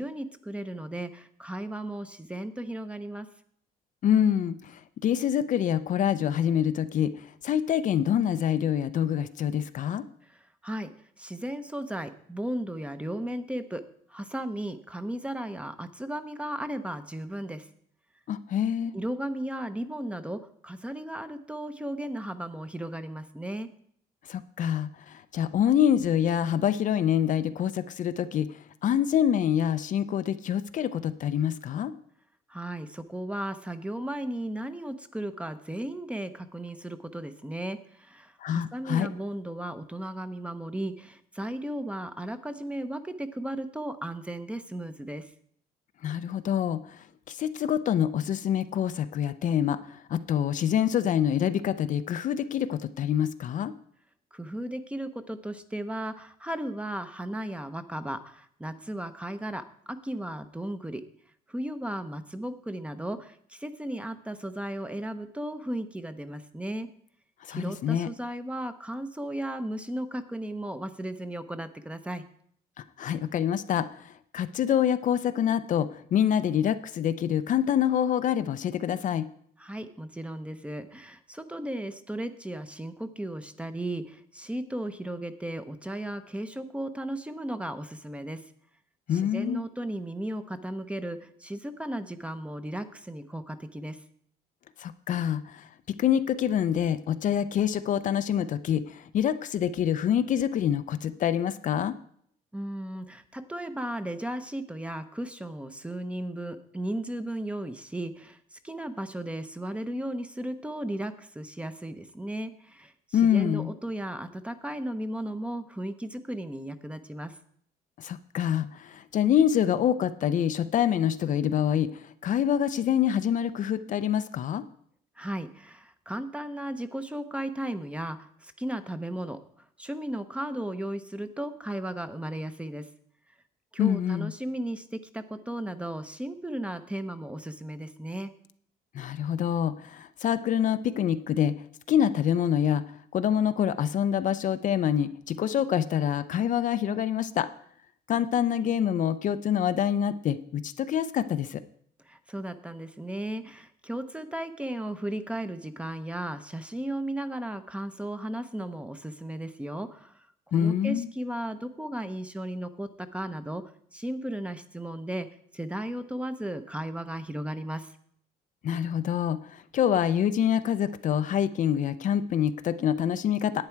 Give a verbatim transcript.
由に作れるので、会話も自然と広がります。うん。リース作りやコラージュを始めるとき、最低限どんな材料や道具が必要ですか？はい、自然素材、ボンドや両面テープ、ハサミ、紙皿や厚紙があれば十分です。あ、へえ。色紙やリボンなど飾りがあると表現の幅も広がりますね。そっか。じゃあ、大人数や幅広い年代で工作するとき、安全面や進行で気をつけることってありますか？はい、そこは作業前に何を作るか全員で確認することですね。ハあ、サミはい。やボンドは大人が見守り、材料はあらかじめ分けて配ると安全でスムーズです。なるほど。季節ごとのおすすめ工作やテーマ、あと自然素材の選び方で工夫できることってありますか？工夫できることとしては、春は花や若葉、夏は貝殻、秋はどんぐり、冬は松ぼっくりなど、季節に合った素材を選ぶと雰囲気が出ますね。そうで拾った素すね。材は乾燥や虫の確認も忘れずに行ってください。あ、はい、わかりました。活動や工作の後、みんなでリラックスできる簡単な方法があれば教えてください。はい、もちろんです。外でストレッチや深呼吸をしたり、シートを広げてお茶や軽食を楽しむのがおすすめです。うー自然のん。音に耳を傾ける静かな時間もリラックスに効果的です。そっか。ピクニック気分でお茶や軽食を楽しむとき、リラックスできる雰囲気作りのコツってありますか？うーん、例えばレジャーシートやクッションを数人分、人数分用意し、好きな場所で座れるようにするとリラックスしやすいですね。う自然のん。音や温かい飲み物も雰囲気作りに役立ちます。そっか。じゃあ、人数が多かったり、初対面の人がいる場合、会話が自然に始まる工夫ってありますか？はい。簡単な自己紹介タイムや好きな食べ物、趣味のカードを用意すると会話が生まれやすいです。うんう今日楽ん。しみにしてきたことなどシンプルなテーマもおすすめですね。なるほど。サークルのピクニックで好きな食べ物や子供の頃遊んだ場所をテーマに自己紹介したら会話が広がりました。簡単なゲームも共通の話題になって打ち解けやすかったです。そうだったんですね。共通体験を振り返る時間や写真を見ながら感想を話すのもおすすめですよ。うーこの景ん。色はどこが印象に残ったかなどシンプルな質問で世代を問わず会話が広がります。なるほど。今日は友人や家族とハイキングやキャンプに行く時の楽しみ方、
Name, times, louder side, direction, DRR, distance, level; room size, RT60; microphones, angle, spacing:
voice 1, 0.0-3.3 10.2-17.7 18.9-23.7 32.5-45.3 54.3-61.0 61.5-66.9 67.5-72.2 79.6-88.5 89.1-94.0 102.5-117.3 125.2-129.4 129.8-132.9 133.7-138.3 152.0-160.3 160.5-167.9, right 1 dB, 5° right, 10 dB, 0.7 m, -35 dB
voice 2, 4.0-10.1 18.3-18.9 24.3-31.9 38.4-39.1 46.0-53.7 67.4-68.1 72.8-79.3 89.1-89.7 94.8-102.0 113.1-113.7 118.0-124.6 133.8-134.3 138.9-141.5 141.9-142.8 143.1-147.5 148.1-151.6 160.5-161.1 168.6-173.7, left 9 dB, 50° left, 12 dB, 0.5 m, -26 dB
10.5 x 8.9 x 4.5 m, 0.65 s
cardioid pair, 110°, 17 cm